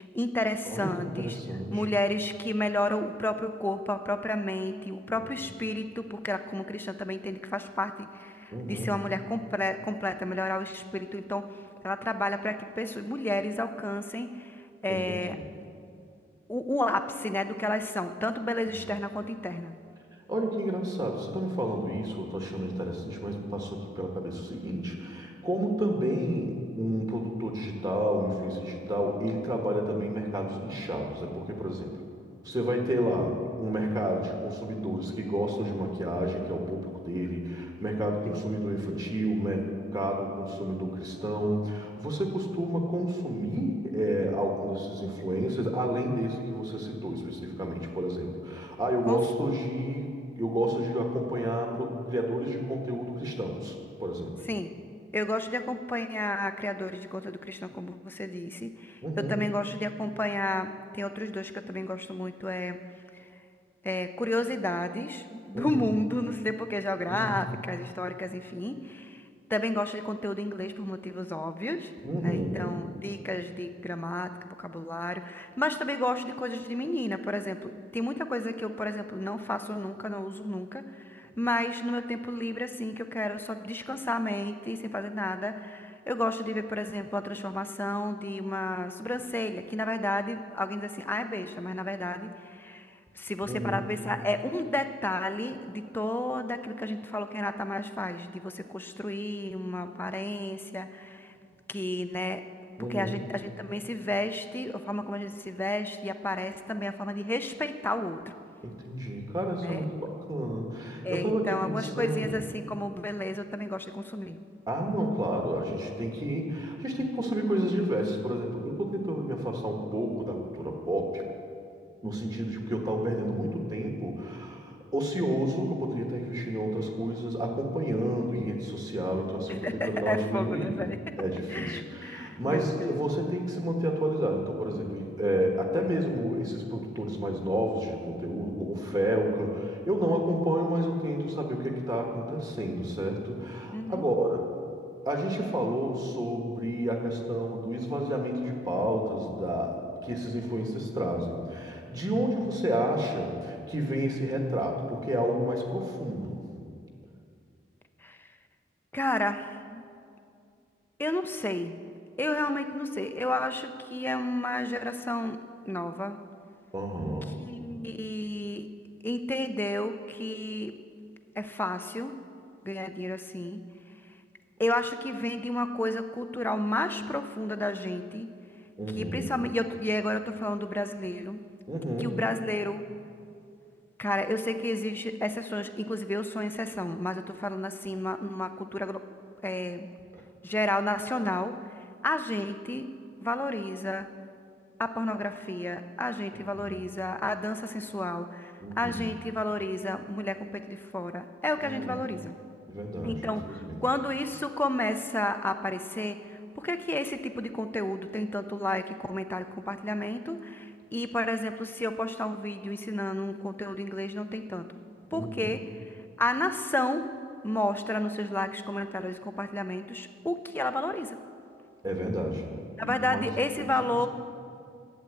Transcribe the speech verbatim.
Olha, interessantes, interessante. mulheres que melhoram o próprio corpo, a própria mente, o próprio espírito, porque ela, como cristã, também entende que faz parte de ser uma Uhum. mulher comple- completa, melhorar o espírito. Então, ela trabalha para que pessoas, mulheres alcancem Entendi. o, o ápice, né, do que elas são, tanto beleza externa quanto interna. Olha que engraçado, você está me falando isso, eu estou achando interessante, mas me passou aqui pela cabeça o seguinte: como também um produtor digital, um influencer digital, ele trabalha também em mercados nichados, é porque, por exemplo, você vai ter lá um mercado de consumidores que gostam de maquiagem, que é o público dele, mercado consumidor infantil, mercado consumidor cristão. Você costuma consumir é, algum desses influencers, além desse que você citou especificamente, por exemplo? Ah, eu Cons- gosto de eu gosto de acompanhar pro- criadores de conteúdo cristãos, por exemplo. Sim, eu gosto de acompanhar criadores de conteúdo cristão, como você disse. Eu também Uhum. gosto de acompanhar, tem outros dois que eu também gosto muito, é é, curiosidades do mundo, não Uhum. sei por que, geográficas, históricas, enfim. Também gosto de conteúdo em inglês por motivos óbvios, né? Então, Uhum. dicas de gramática, vocabulário. Mas também gosto de coisas de menina, por exemplo. Tem muita coisa que eu, por exemplo, não faço nunca, não uso nunca. Mas no meu tempo livre, assim, que eu quero só descansar a mente sem fazer nada, eu gosto de ver, por exemplo, a transformação de uma sobrancelha, que na verdade, alguém diz assim, ah, é besta, mas na verdade se você parar para pensar, é um detalhe de todo aquilo que a gente falou que a Renata mais faz, de você construir uma aparência, que, né, porque a gente, a gente Uhum. também se veste, a forma como a gente se veste e aparece também é a forma de respeitar o outro, Entendi. Cara, isso é muito né? bacana. Eu É, tava aqui então, algumas coisinhas pensando. assim como beleza eu também gosto de consumir. Ah, não, claro, a gente tem que, a gente tem que consumir coisas diversas. Por exemplo, eu tô tentando me afastar um pouco da cultura pop, no sentido de que eu estava perdendo muito tempo ocioso, que eu poderia estar investindo em outras coisas, acompanhando em rede social. Então, assim, eu tô tentando dar É uma fogo, né, diminuída. É velho? difícil. Mas eh, você tem que se manter atualizado. Então, por exemplo, eh, até mesmo esses produtores mais novos de conteúdo, como o Felca, eu não acompanho, mas eu tento saber o que é que está acontecendo, certo? Uhum. Agora, a gente falou sobre a questão do esvaziamento de pautas da, que esses influencers trazem. De onde você acha que vem esse retrato? Porque é algo mais profundo. Cara, eu não sei. Eu realmente não sei. Eu acho que é uma geração nova Aham. que entendeu que é fácil ganhar dinheiro assim. Eu acho que vem de uma coisa cultural mais profunda da gente, que principalmente, e Uhum. eu- e agora eu tô falando do brasileiro, que o Uhum. brasileiro, cara, eu sei que existem exceções, inclusive eu sou exceção, mas eu tô falando assim, numa, numa cultura glo- é, geral, nacional, a gente valoriza a pornografia, a gente valoriza a dança sensual, a gente Uhum. valoriza mulher com peito de fora, é o que a gente valoriza. Uhum. Verdade, Então, infelizmente. quando isso começa a aparecer, por que que esse tipo de conteúdo tem tanto like, comentário e compartilhamento? E, por exemplo, se eu postar um vídeo ensinando um conteúdo em inglês, não tem tanto? Uhum. Porque a nação mostra nos seus likes, comentários e compartilhamentos o que ela valoriza. É verdade. Na verdade, Mas esse infelizmente. valor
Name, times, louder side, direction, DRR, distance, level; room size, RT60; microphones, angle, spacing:
voice 1, 0.0-1.4 1.7-15.4 16.5-19.8 38.2-38.4 49.1-49.2 54.5-54.7 55.1-59.0 59.3-62.8 63.8-69.2 69.5-101.3 101.7-102.4 102.9-108.3 109.6-109.8 111.0-114.4 129.5-131.0 131.5-133.0 143.7-144.1 158.0-158.3 158.9-159.8 161.0-161.8 162.2-165.4 165.7-166.2 167.4-168.7 169.0-170.7 171.4-172.1 172.6-173.6 174.6-178.3 178.9-181.4 182.0-182.8 184.0-189.0 189.4-189.9 190.4-191.5 192.0-192.9 193.2-194.1 194.8-202.4 203.0-214.6 215.1-215.6 215.9-217.1 217.4-221.2 222.8-224.1, left 1 dB, 10° left, 9 dB, 0.5 m, -32 dB
voice 2, 0.6-1.8 8.5-8.9 14.9-15.4 18.7-18.9 20.3-31.9 32.4-54.3 59.0-59.5 65.5-65.8 67.1-67.4 72.0-72.7 93.5-93.9 102.8-103.2 108.6-112.4 114.7-121.2 122.0-130.9 131.2-144.4 145.0-156.5 166.7-167.3 178.8-179.3 181.7-182.2 190.1-190.2 196.6-196.7 198.6-199.0 201.6-202.0 202.7-203.8 215.1-215.6 221.8-223.2 223.6-223.7, equal, 20° right, 2 dB, 1.2 m, -30 dB
11.5 x 9.0 x 8.1 m, 2.4 s
head